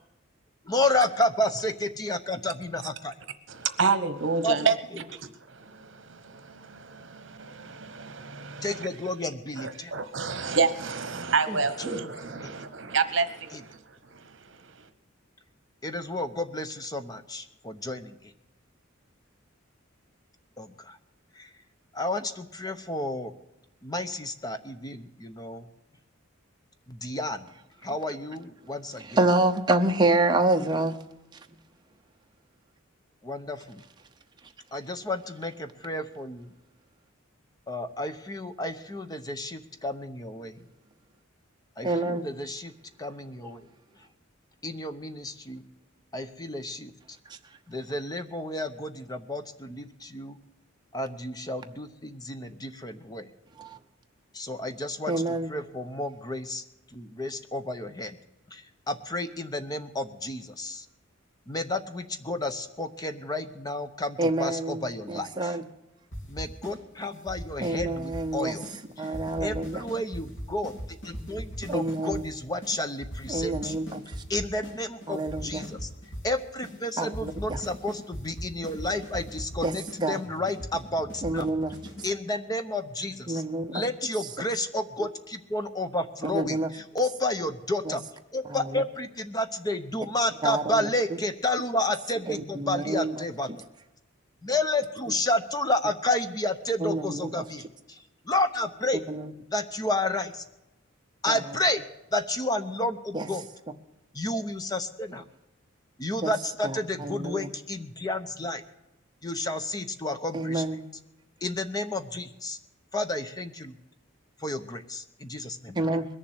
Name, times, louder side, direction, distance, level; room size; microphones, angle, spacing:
voice 1, 0.7-3.1 4.4-4.6 8.6-9.9 11.5-12.1 12.4-12.5 15.8-18.2 20.6-21.0 21.4-21.5 21.9-23.3 23.8-25.7 26.9-27.5 27.8-29.2 33.2-33.8 34.7-36.5 37.7-40.6 41.8-42.7 43.0-43.7 44.6-45.6 46.1-46.9 47.7-50.4 50.9-53.3 54.3-55.1 55.5-56.6 56.9-58.2 58.5-60.8 61.5-65.5 66.3-68.7 69.0-69.1 69.4-73.8 74.3-75.8 76.2-81.5 82.0-83.4 83.7-88.0 88.3-93.5 94.4-97.6 97.9-98.0 98.3-99.0 99.5-100.4 101.2-101.8 102.1-103.4 104.1-105.2 106.0-108.6 109.2-110.6 111.4-112.6 112.9-113.7 114.4-115.8, left 1 dB, 20° left, 0.8 m, -31 dB
voice 2, 3.5-8.9 9.6-13.8 14.0-14.9, right 4 dB, 60° right, 1.1 m, -29 dB
voice 3, 29.0-31.0 41.8-42.3 47.3-47.4 53.6-53.8 55.1-55.5 64.2-65.6 67.6-68.6 69.0-69.9 71.7-72.2 73.3-74.2 75.1-75.6 77.0-77.6 79.6-79.7 80.0-80.2 81.2-82.1 83.3-83.8 86.2-86.7 87.8-88.0 88.4-88.8 90.4-91.2 92.3-93.3 96.8-97.5 99.1-99.3 101.3-101.4 103.1-103.3 106.2-106.3 106.6-107.5 110.3-110.8 115.7-116.0, right 2 dB, 20° right, 0.8 m, -28 dB
sound 1, 66.1-66.8 67.0-68.3 68.6-68.8 69.0-72.2 72.6-72.7 73.0-74.8 75.0-76.3 76.6-76.7 77.0-82.1, equal, 60° left, 4.0 m, -39 dB
21.5 x 7.2 x 7.9 m
head